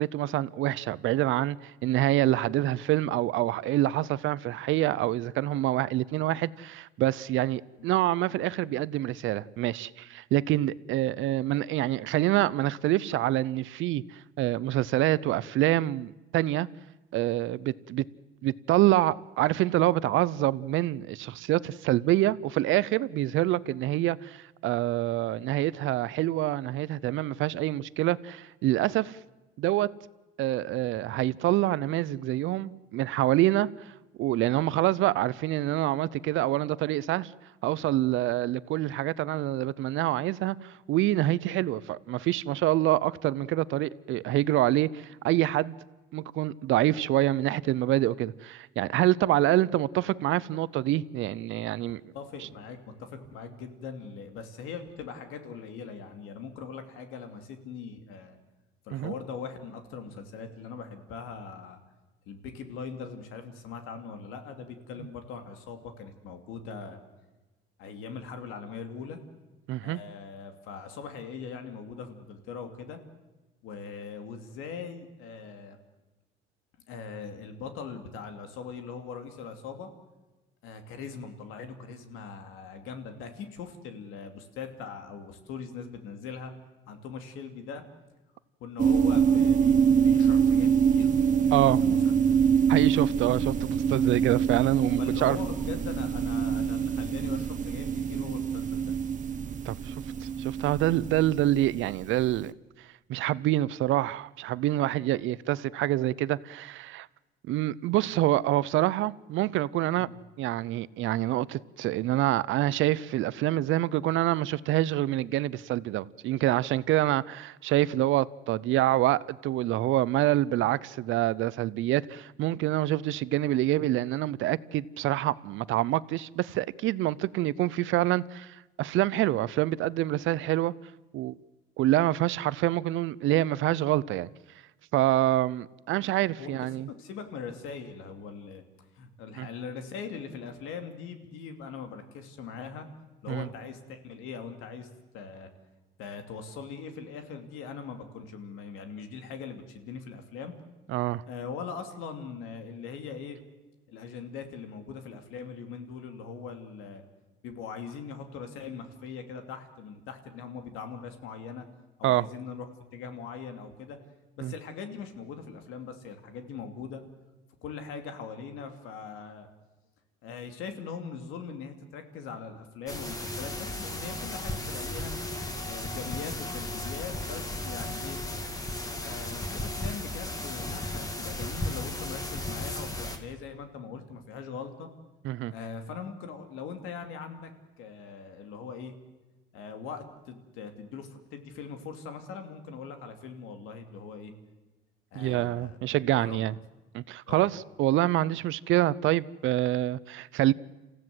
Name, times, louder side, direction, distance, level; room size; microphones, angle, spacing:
voice 1, 0.0-16.7 17.1-18.0 18.4-29.2 29.6-29.9 30.4-33.7 34.2-37.3 37.6-45.7 46.1-52.0 58.9-59.1 69.7-70.0 91.5-91.8 92.7-95.4 99.6-102.5 103.1-107.1 107.5-110.1 110.4-130.7 131.1-131.4 131.8-134.3 134.9-136.9 139.4-139.5 143.3-143.5 150.9-151.2 162.0-162.3 164.4-164.5 185.2-185.5 195.1-196.5 196.9-200.5, right 15 dB, 70° right, 0.7 m, -26 dB
voice 2, 52.1-58.4 58.8-61.8 62.3-67.0 67.8-69.2 69.8-73.0 73.6-75.8 76.9-79.9 80.6-86.5 86.9-87.9 88.6-92.2 95.0-98.9 110.0-110.1 136.4-138.6 138.9-142.9 143.2-144.9 145.1-145.5 146.0-150.5 151.3-153.4 153.9-157.0 157.4-161.7 162.0-162.7 162.9-164.0 164.4-167.0 167.6-169.5 170.2-175.1 175.7-178.2 179.0-184.9 185.5-188.9 189.5-194.3 195.1-195.8 196.1-196.5 197.3-197.5, left 6 dB, 85° left, 2.8 m, -41 dB
sound 1, 88.8-102.2, right 7 dB, 40° right, 1.2 m, -25 dB
sound 2, 172.9-183.2, left 1 dB, 15° left, 2.7 m, -35 dB
28.0 x 15.5 x 7.9 m
cardioid pair, 110°, 21 cm